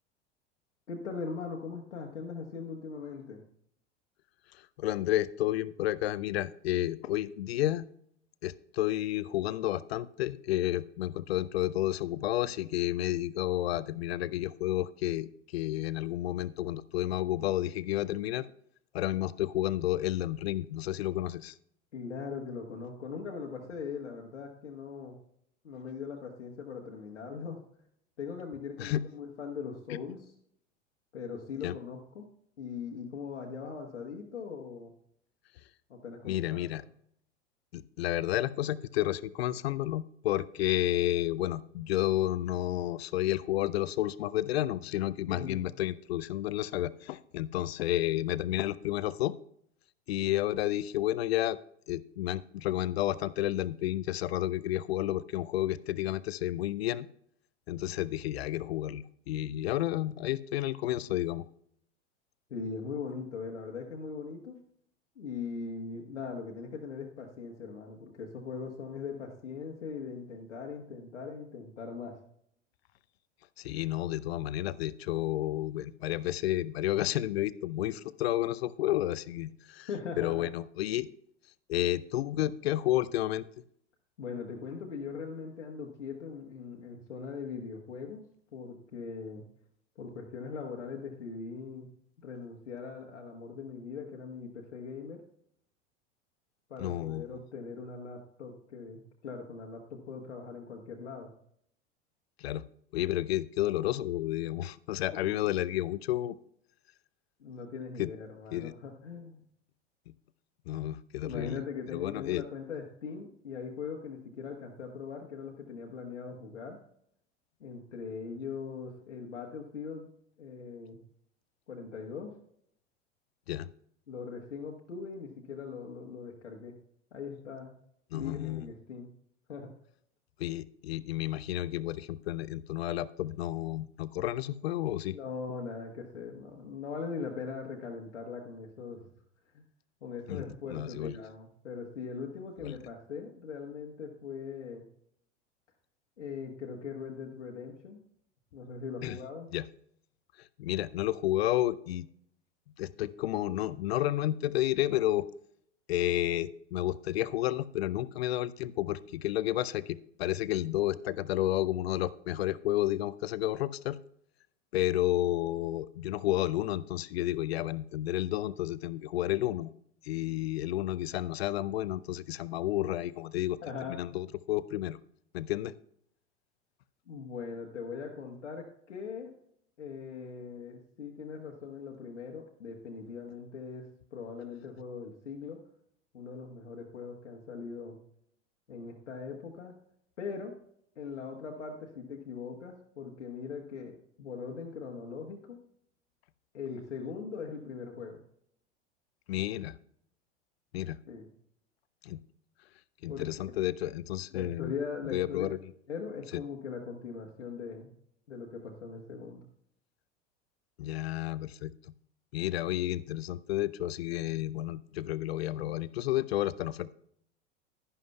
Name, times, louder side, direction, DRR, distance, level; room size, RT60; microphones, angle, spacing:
voice 1, 0.9-3.4 21.9-25.2 25.6-27.6 28.2-30.3 31.1-32.3 32.6-34.9 35.9-36.6 45.3-45.6 62.5-64.6 65.1-72.2 79.9-80.5 84.2-88.2 88.5-89.4 90.0-91.9 92.2-95.2 96.7-101.3 105.1-105.4 107.4-109.4 111.2-116.8 117.6-120.1 120.4-121.0 121.7-122.3 124.1-126.7 127.1-127.8 128.1-129.1 129.5-129.7 135.1-139.1 139.5-139.6 140.0-144.9 146.2-148.0 148.5-149.5 173.6-174.0 177.1-179.3 179.8-183.9 184.1-185.6 186.1-188.0 188.7-189.7 190.2-190.5 191.0-195.6 196.5-198.2 201.1-201.3 203.1-203.3 204.3-205.5 205.9-207.9 208.3-209.5, left 5 dB, 75° left, -1 dB, 1.3 m, -40 dB
voice 2, 4.8-7.9 8.4-18.5 18.9-21.5 28.8-29.0 29.9-30.0 31.6-31.7 36.3-36.8 37.7-49.3 50.1-51.6 51.9-57.1 57.7-61.5 73.6-79.9 80.2-81.1 81.7-83.5 96.8-97.3 102.4-102.7 102.9-106.3 108.0-108.1 108.5-108.7 110.1-110.2 110.7-111.6 111.9-112.4 123.5-123.7 128.1-128.7 130.4-135.2 140.3-141.1 142.6-142.8 149.0-149.2 149.5-149.6 150.6-152.1 152.8-155.3 155.9-164.0 164.7-169.7 170.0-173.6 173.9-175.0 175.3-175.7 199.3-199.8 200.7-201.0 202.0-202.2 203.0-204.7 205.1-205.6 206.3-206.4 210.8-211.9 212.3-216.9, left 14 dB, 60° left, 18 dB, 0.5 m, -31 dB
11.5 x 11.0 x 2.3 m, 0.68 s
figure-of-eight pair, 90°, 36 cm